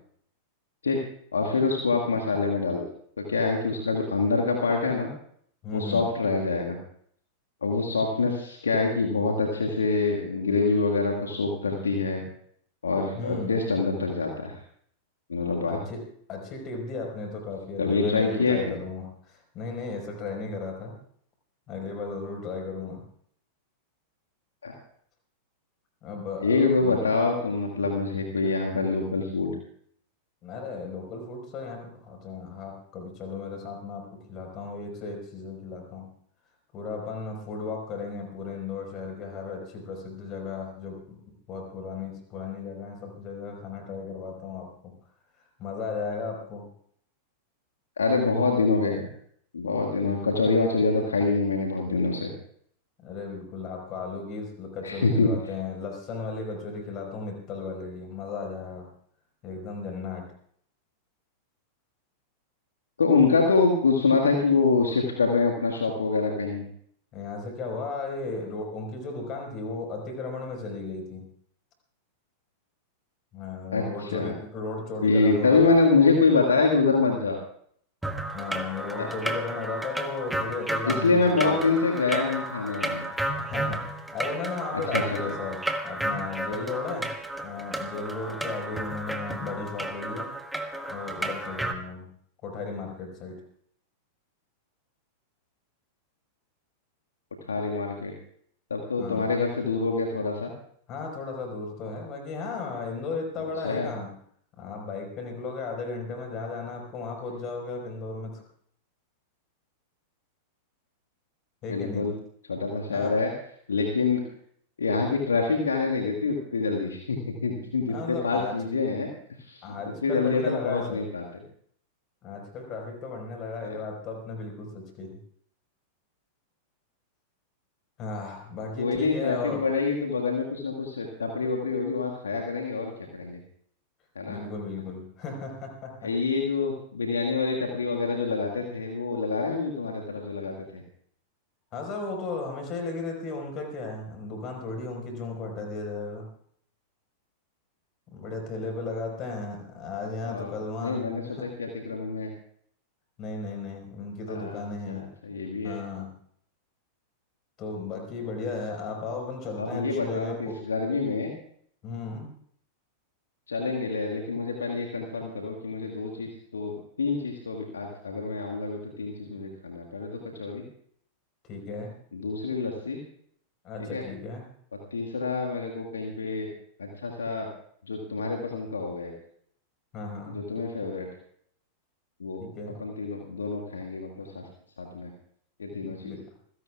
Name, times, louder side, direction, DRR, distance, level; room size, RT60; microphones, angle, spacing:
voice 1, 1.3-2.9 3.2-5.1 5.7-6.8 7.6-12.2 12.8-14.6 15.3-15.8 17.8-18.8 24.6-24.8 26.4-29.5 48.0-49.1 49.5-52.3 54.8-55.3 63.0-66.6 73.7-74.3 75.0-77.4 79.0-79.1 80.8-83.0 84.9-85.2 97.5-98.1 98.7-100.5 103.6-103.9 111.7-112.1 112.5-113.3 113.7-114.2 114.8-119.1 119.5-119.6 120.0-121.2 128.8-133.4 134.2-134.4 136.0-140.8 150.2-150.5 150.8-152.3 154.3-155.8 159.6-161.3 163.5-170.6 172.1-173.0 173.9-174.0 174.9-176.5 176.8-177.5 177.9-179.1 180.3-181.1 182.2-182.5 182.8-184.4 184.8-185.1 185.6-186.1, left 4 dB, 70° left, 0 dB, 1.8 m, -26 dB
voice 2, 5.6-6.1 13.1-13.5 15.7-21.0 21.7-23.0 26.0-27.0 30.4-36.1 36.7-41.2 41.5-44.9 45.6-46.7 49.9-50.2 53.0-58.9 59.4-60.3 67.1-71.2 73.3-75.8 78.3-81.7 83.4-83.8 84.1-90.3 90.9-92.1 92.4-93.4 99.0-99.3 100.9-104.1 104.6-108.4 111.6-112.1 112.9-113.2 117.9-118.6 119.6-121.0 122.2-125.2 128.0-129.7 134.3-136.1 141.7-146.3 148.1-151.5 153.2-155.0 155.6-156.1 157.6-160.6 161.8-162.3 171.5-172.0 173.6-174.5 179.9-180.4 182.4-182.8 185.8-186.3, left 4 dB, 35° left, 4 dB, 4.8 m, -35 dB
sound 1, 78.0-91.8, right 1 dB, 5° right, 1.2 m, -32 dB
26.5 x 16.0 x 2.4 m, 0.63 s
figure-of-eight pair, 90°, 0 cm